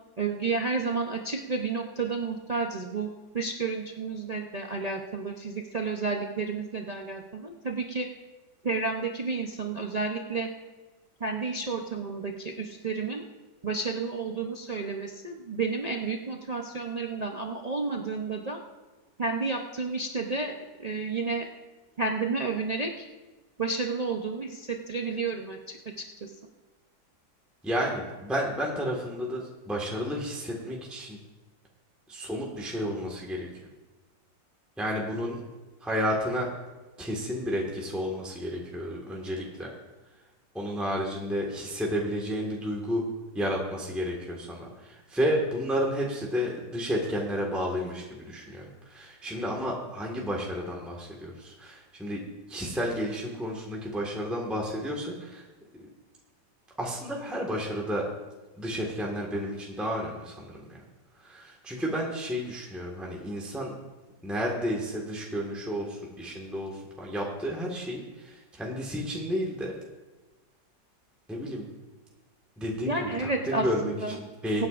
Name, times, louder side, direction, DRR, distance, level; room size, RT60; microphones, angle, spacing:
voice 1, 0.2-3.1 3.3-8.1 8.6-10.5 11.2-13.2 13.6-18.6 19.2-21.5 22.0-23.0 23.6-25.8 26.2-26.3 72.9-73.6 74.0-74.2 74.6-74.7, right 4 dB, 75° right, 1 dB, 0.3 m, -31 dB
voice 2, 27.6-31.2 32.1-33.5 34.8-35.4 35.8-36.5 37.0-39.7 40.5-43.0 43.3-52.2 52.5-55.5 55.8-55.9 56.8-58.1 58.6-60.8 61.2-63.7 64.2-69.7 71.3-71.7 72.6-74.7, equal, ahead, -2 dB, 1.5 m, -31 dB
24.5 x 9.6 x 2.5 m, 1.2 s
omnidirectional pair, 2.0 m